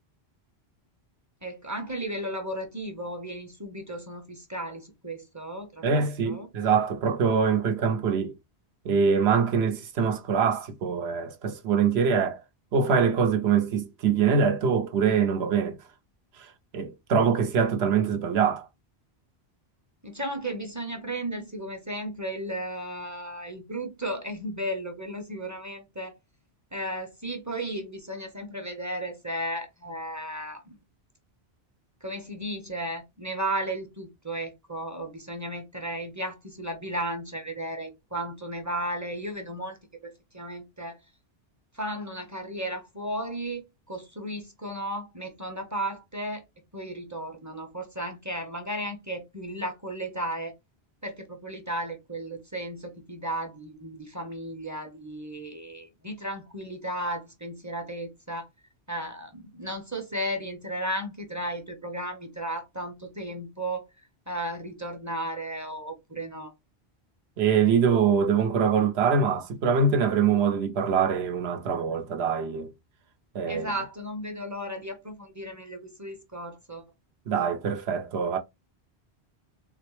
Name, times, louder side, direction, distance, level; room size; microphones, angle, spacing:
voice 1, 1.4-6.5 20.0-26.1 26.7-30.8 32.0-39.8 40.0-41.0 41.7-46.4 46.7-50.5 51.0-58.5 58.9-63.8 64.3-66.5 73.5-76.8, right 1 dB, 20° right, 0.6 m, -34 dB
voice 2, 5.8-8.3 8.8-12.4 12.7-15.8 16.7-18.7 67.4-72.7 73.3-73.7 77.3-78.4, right 6 dB, 80° right, 0.9 m, -24 dB
3.8 x 2.0 x 3.0 m
omnidirectional pair, 1.1 m